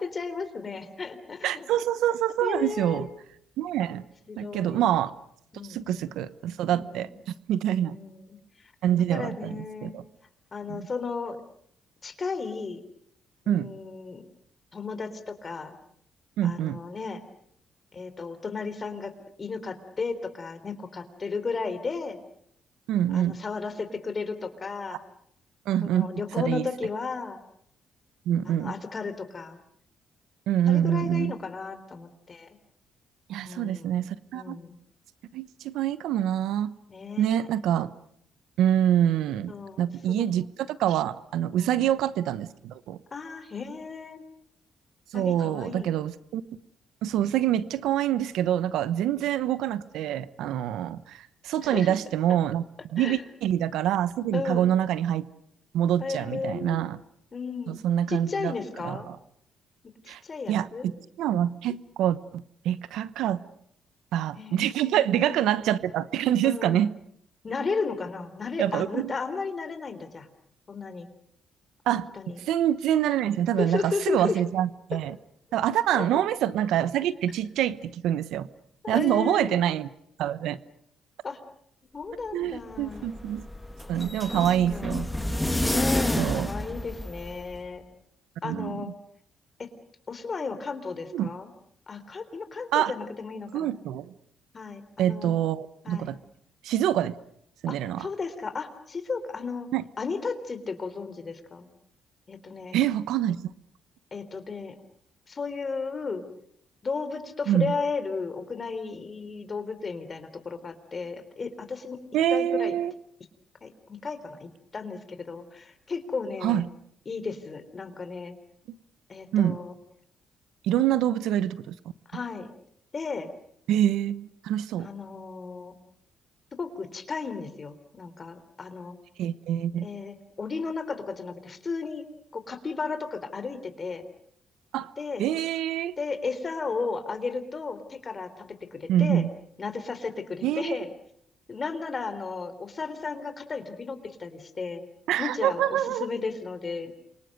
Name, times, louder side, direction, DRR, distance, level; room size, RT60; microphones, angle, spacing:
voice 1, 0.0-1.7 2.4-3.1 3.9-4.0 4.3-4.9 5.5-6.1 6.8-7.2 7.8-8.7 9.1-10.0 10.5-11.4 12.0-12.8 13.5-14.3 14.7-15.7 16.4-17.2 17.9-19.1 19.4-22.2 23.1-25.0 25.8-27.4 28.5-29.6 30.7-32.5 33.5-34.0 34.3-34.8 36.9-37.5 39.5-40.3 41.5-41.9 43.1-44.2 45.1-46.0 49.1-49.3 51.6-52.0 53.0-53.2 54.3-54.7 56.0-56.8 57.3-57.8 58.1-59.1 60.0-60.9 64.3-65.4 66.4-66.9 67.4-70.3 70.7-71.1 72.1-72.4 73.6-74.4 74.9-75.0 75.9-76.2 78.8-79.6 81.2-81.4 81.9-83.1 84.3-84.5 84.7-85.1 85.6-87.8 88.4-88.9 89.6-89.7 90.1-91.5 91.9-93.7 94.5-95.3 95.8-96.2 97.7-99.7 100.0-101.7 102.3-102.8 104.1-104.8 105.3-106.2 106.8-112.0 112.3-112.7 113.6-116.7 117.1-118.3 119.1-119.7 122.1-122.5 122.9-123.3 124.8-125.7 126.5-128.9 129.8-132.1 132.3-134.0 135.0-135.3 136.0-139.3 139.6-140.9 141.5-144.8 145.2-146.9, left 4 dB, 35° left, 10 dB, 3.7 m, -34 dB
voice 2, 1.4-3.1 3.6-4.0 4.4-5.1 5.7-7.1 7.5-8.0 8.8-10.0 10.7-10.9 13.5-13.7 16.4-16.8 22.9-23.4 25.7-26.1 26.4-26.7 28.3-28.7 30.5-31.3 33.3-34.6 35.3-36.7 37.2-37.9 38.6-39.5 39.8-40.4 40.8-43.0 45.1-46.4 47.0-52.6 52.9-55.2 55.7-57.0 57.7-58.5 58.8-59.2 60.1-60.2 60.5-60.9 61.2-63.4 64.1-66.9 68.6-69.1 71.9-72.1 72.5-75.1 75.5-78.5 78.9-79.9 80.2-80.6 82.3-83.4 83.9-85.1 86.2-86.5 88.4-88.8 91.1-91.3 92.7-92.9 93.5-94.1 95.0-96.2 96.6-97.1 97.6-98.1 99.7-99.8 102.7-103.4 107.5-107.7 112.1-112.9 116.4-116.7 119.3-119.6 120.6-121.8 123.7-124.9 129.2-129.9 134.7-134.9 135.2-135.9 138.9-139.3 140.4-140.8 145.1-146.1, right 11 dB, 85° right, 16 dB, 1.0 m, -26 dB
sound 1, 82.5-87.6, left 1 dB, 5° left, 1.8 m, -30 dB
28.0 x 24.5 x 6.6 m, 0.70 s
cardioid pair, 90°, 0 cm